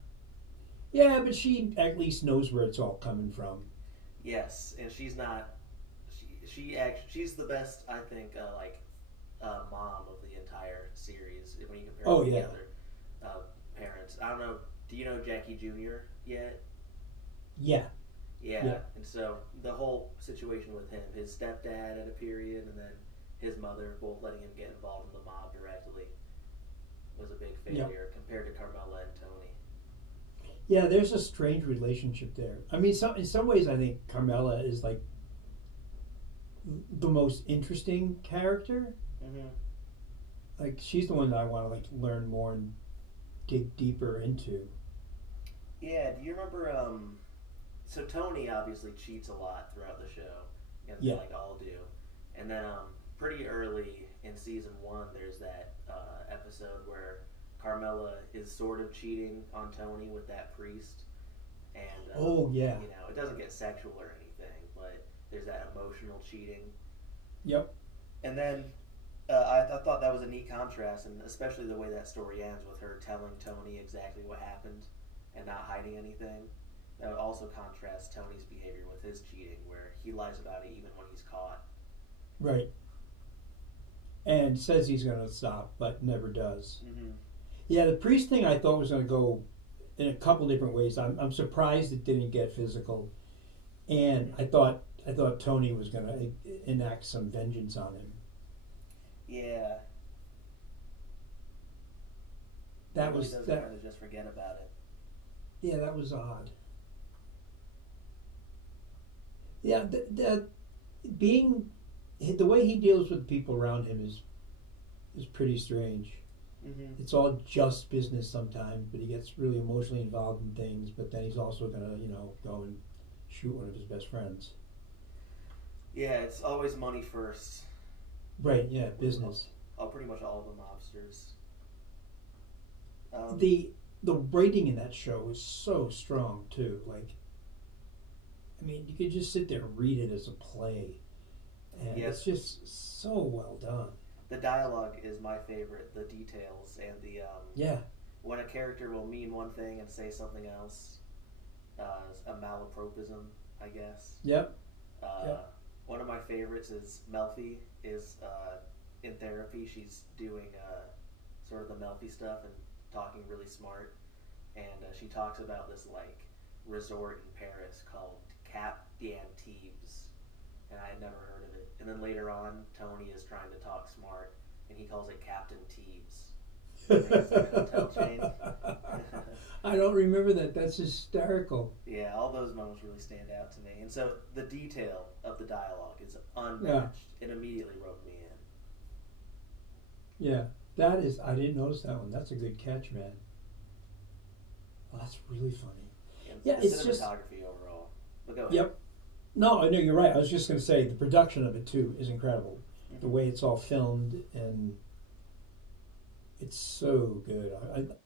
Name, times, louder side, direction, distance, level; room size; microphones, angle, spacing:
voice 1, 0.9-3.6 12.0-12.5 17.6-17.9 18.6-18.8 27.7-27.9 30.4-35.0 36.6-39.0 40.6-42.7 43.5-44.7 51.0-51.2 62.1-62.9 67.4-67.7 82.4-82.7 84.3-86.8 87.7-89.4 90.0-93.1 93.9-98.2 102.9-103.6 105.6-106.5 109.6-110.5 111.0-111.7 112.2-114.2 115.1-116.2 117.1-122.8 123.3-124.5 128.4-129.5 133.3-133.7 134.0-137.0 138.6-141.0 141.7-143.9 147.6-147.9 154.2-154.5 155.2-155.4 176.8-181.7 186.6-186.9 190.2-190.5 190.8-193.2 194.9-195.9 196.1-197.0 198.5-198.7 199.3-202.6 203.0-204.8 206.4-207.9, right 4 dB, 60° right, 0.7 m, -30 dB
voice 2, 4.2-5.5 6.1-8.8 9.4-12.6 13.2-13.5 13.7-16.6 18.4-23.0 23.4-26.1 27.2-29.5 39.2-39.5 45.8-47.2 47.9-50.4 50.9-51.9 52.3-57.2 57.6-60.9 61.7-62.4 62.8-65.0 65.3-66.7 68.2-68.7 69.3-74.8 75.3-76.5 77.0-81.6 86.8-87.2 94.1-94.4 99.3-99.8 103.0-104.7 116.6-117.0 125.9-127.7 129.0-129.3 129.8-131.3 133.1-133.5 141.9-142.2 144.3-147.6 148.2-151.0 151.8-153.3 153.6-154.1 155.0-155.5 155.9-158.6 159.0-160.9 161.5-162.6 162.9-163.9 164.5-166.1 166.6-168.2 168.4-170.1 170.7-174.3 174.7-176.3 177.0-178.3 178.9-179.4 181.9-188.4 196.3-197.9 198.3-198.7 202.9-203.2, right 3 dB, 10° left, 0.6 m, -40 dB
2.5 x 2.3 x 2.5 m
omnidirectional pair, 1.5 m